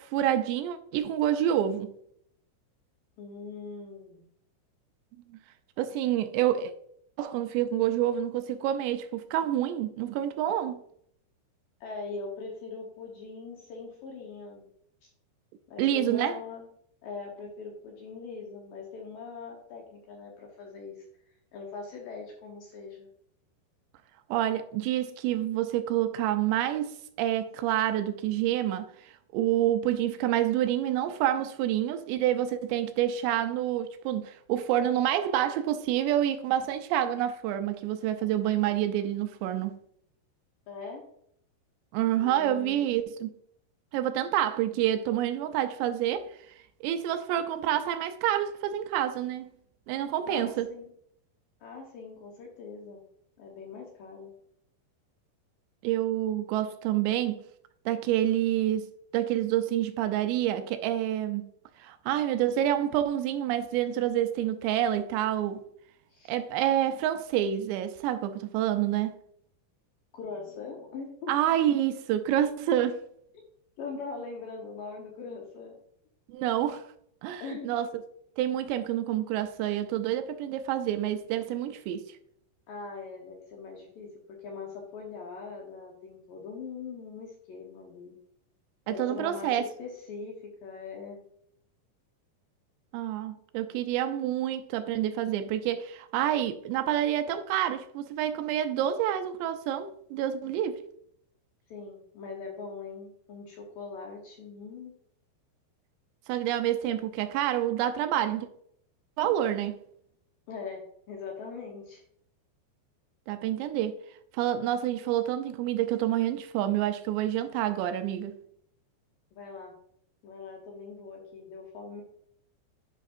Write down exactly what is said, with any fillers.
furadinho e com gosto de ovo. Hum. Tipo assim, eu, eu quando fica com gosto de ovo, eu não consigo comer. Tipo, fica ruim. Não fica muito bom, não. É, eu prefiro o pudim sem furinho. Mas Liso, né? Uma... É, eu prefiro o pudim liso. Mas tem uma técnica, né, pra fazer isso. Eu não faço ideia de como seja. Olha, diz que você colocar mais é, clara do que gema, o pudim fica mais durinho e não forma os furinhos. E daí você tem que deixar no, tipo, o forno no mais baixo possível e com bastante água na forma, que você vai fazer o banho-maria dele no forno. É? Aham, eu vi Hum. isso. Eu vou tentar, porque eu tô morrendo de vontade de fazer. E se você for comprar, sai mais caro do que fazer em casa, né? Aí não Ah, compensa. sim. Ah, sim, com certeza. É bem mais caro. Eu gosto também daqueles, daqueles docinhos de padaria, que é... Ai, meu Deus, ele é um pãozinho, mas dentro às vezes tem Nutella e tal. É, é francês, é. Sabe qual que eu tô falando, né? Croissant? Ai, isso, croissant. Você não tava lembrando o nome do croissant? Não. Nossa, tem muito tempo que eu não como croissant e eu tô doida pra aprender a fazer, mas deve ser muito difícil. Ah, é, deve ser mais difícil, porque é massa folhada, tem todo um, um esquema ali. É Deve todo ser um uma massa processo. específica, é. Ah, eu queria muito aprender a fazer, porque, ai, na padaria é tão caro, tipo, você vai comer doze reais um croissant, Deus me livre. Sim, mas é bom, hein? Um de chocolate. Hum. Só que daí ao mesmo tempo que é caro, dá trabalho, então valor, né? É, exatamente. Dá pra entender. Fala... Nossa, a gente falou tanto em comida que eu tô morrendo de fome, eu acho que eu vou jantar agora, amiga. Vai lá. Vai lá, eu também vou aqui. Deu fome.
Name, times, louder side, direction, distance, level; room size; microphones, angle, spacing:
voice 1, 0.0-1.9 5.8-6.7 7.2-10.8 15.8-16.4 24.3-39.8 41.9-43.3 43.9-46.3 46.8-49.5 49.9-50.7 55.8-57.4 57.9-58.9 59.1-61.5 61.8-65.6 66.3-69.2 71.3-73.0 76.3-76.9 77.2-77.9 78.4-82.0 88.9-89.7 92.9-100.8 106.3-108.5 109.2-109.8 113.3-114.0 114.3-118.4, right 11 dB, 85° right, 2.7 m, -28 dB
voice 2, 3.2-4.2 11.8-14.7 15.0-15.1 15.7-16.7 17.0-21.0 21.5-23.1 40.7-41.0 42.2-42.9 50.2-50.9 51.6-53.0 53.4-54.3 66.1-66.3 70.1-71.3 73.3-73.4 73.8-75.8 77.4-77.8 82.7-88.1 88.9-91.2 101.7-104.9 110.5-112.0 119.3-119.7 120.2-122.0, left 4 dB, 70° left, 2.3 m, -41 dB
11.0 x 5.7 x 2.5 m
omnidirectional pair, 5.2 m